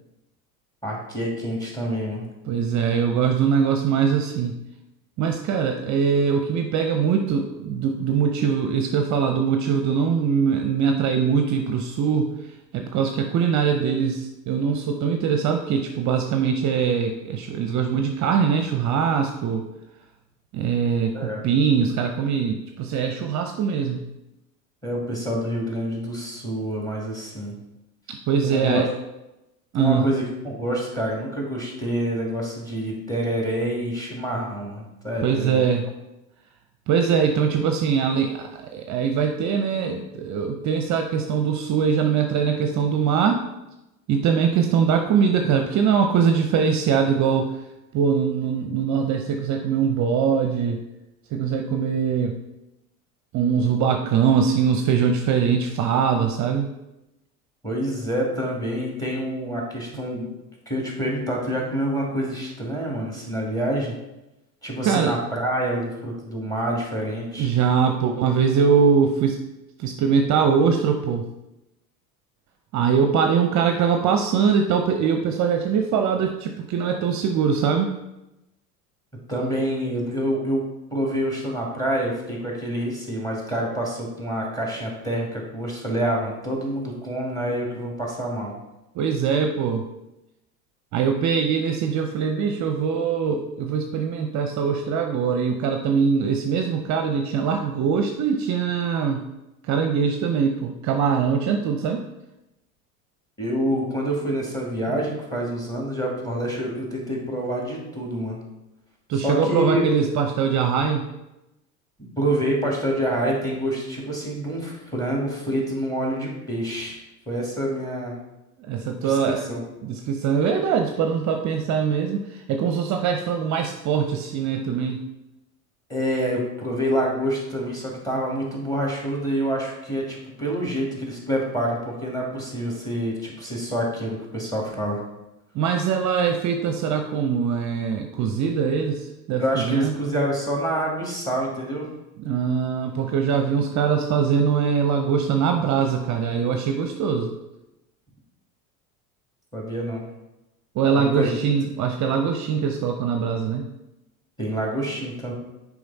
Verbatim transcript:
Aqui é quente também, mano. Pois é, eu gosto de um negócio mais assim. Mas, cara, é, o que me pega muito do, do motivo, isso que eu ia falar, do motivo de eu não me me atrair muito ir pro sul, é por causa que a culinária deles eu não sou tão interessado, porque, tipo, basicamente é, é chu- eles gostam muito de carne, né? Churrasco, é, É, cupim, os caras comem, tipo, assim, é churrasco mesmo. é o pessoal do Rio Grande do Sul, é mais assim. Eu Pois não gosto. é, Uma ah, coisa que eu não gosto, cara, eu nunca gostei, é negócio de tereré e chimarrão, mano. Tá é pois doido. é. Pois é, então, tipo assim, além, aí vai ter, né? eu- Tem essa questão do sul aí já não me atrai na questão do mar e também a questão da comida, cara. Porque não é uma coisa diferenciada igual, pô, no, no Nordeste você consegue comer um bode, você consegue comer uns rubacão, assim, uns feijão diferente, fava, sabe? Pois é, também tem um- a questão que eu ia te perguntar, tu já comeu alguma coisa estranha, mano, assim, na viagem? Tipo assim, na Cara, praia, um fruto do mar diferente. já, pô, uma vez eu fui, fui experimentar ostra, pô. Aí eu parei um cara que tava passando e tal, e o pessoal já tinha me falado, tipo, que não é tão seguro, sabe? Eu também, eu, eu, eu provei ostra na praia, eu fiquei com aquele receio, mas o cara passou com uma caixinha térmica com ostra, falei, ah, mano, todo mundo come, não é eu que vou passar mal. Pois é, pô. Aí eu peguei nesse dia, eu falei, bicho, eu vou, eu vou experimentar essa ostra agora. E o cara também, esse mesmo cara, ele tinha lagosta e tinha caranguejo também, pô. Camarão, tinha tudo, sabe? Eu, quando eu fui nessa viagem, que faz uns anos, já pro Nordeste, eu, eu tentei provar de tudo, mano. Tu Só chegou a provar aqueles que pastel de arraia? provei pastel de arraia, tem gosto tipo assim de um frango frito num óleo de peixe. Foi essa a minha Essa tua descrição. descrição é verdade, parando pra pensar mesmo. É como se fosse uma carne de frango mais forte, assim, né, também. É, eu provei lagosta também, só que tava muito borrachuda e eu acho que é tipo pelo jeito que eles preparam, porque não é possível ser tipo ser só aquilo que o pessoal fala. Mas ela é feita, será como? É cozida, eles? Eu Deve acho que eles cozinhar? cozinharam só na água e sal, entendeu? Ah, porque eu já vi uns caras fazendo é, lagosta na brasa, cara. Aí eu achei gostoso. Sabia não. Ou é Nunca. lagostinho, acho que é lagostinho que eles colocam na brasa, né? Tem lagostinho, então.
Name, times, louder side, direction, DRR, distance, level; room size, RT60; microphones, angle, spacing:
voice 1, 0.8-2.3 21.1-21.4 24.8-27.5 28.4-28.8 29.8-35.6 57.6-60.3 60.7-63.9 64.6-67.5 79.3-80.7 80.9-88.5 103.4-108.4 109.1-109.8 112.0-117.0 117.3-118.2 119.0-119.6 125.9-135.0 139.4-141.9 149.5-150.1 151.0-151.3 154.4-155.3, equal, 10° left, -1 dB, 2.3 m, -27 dB
voice 2, 2.5-4.5 5.2-12.3 12.7-19.7 20.5-24.0 28.1-28.9 29.7-30.0 35.2-35.9 36.9-43.4 44.1-47.5 47.9-50.8 51.3-52.4 53.3-56.7 64.8-65.2 67.4-69.4 69.8-71.3 72.7-77.9 89.0-89.9 90.9-99.2 99.6-102.0 109.1-111.0 118.6-119.4 119.8-125.0 135.5-139.9 142.2-147.3 150.8-153.7, right 6 dB, 40° right, 5 dB, 0.6 m, -22 dB
6.3 x 5.1 x 4.1 m, 0.94 s
hypercardioid pair, 80°, 44 cm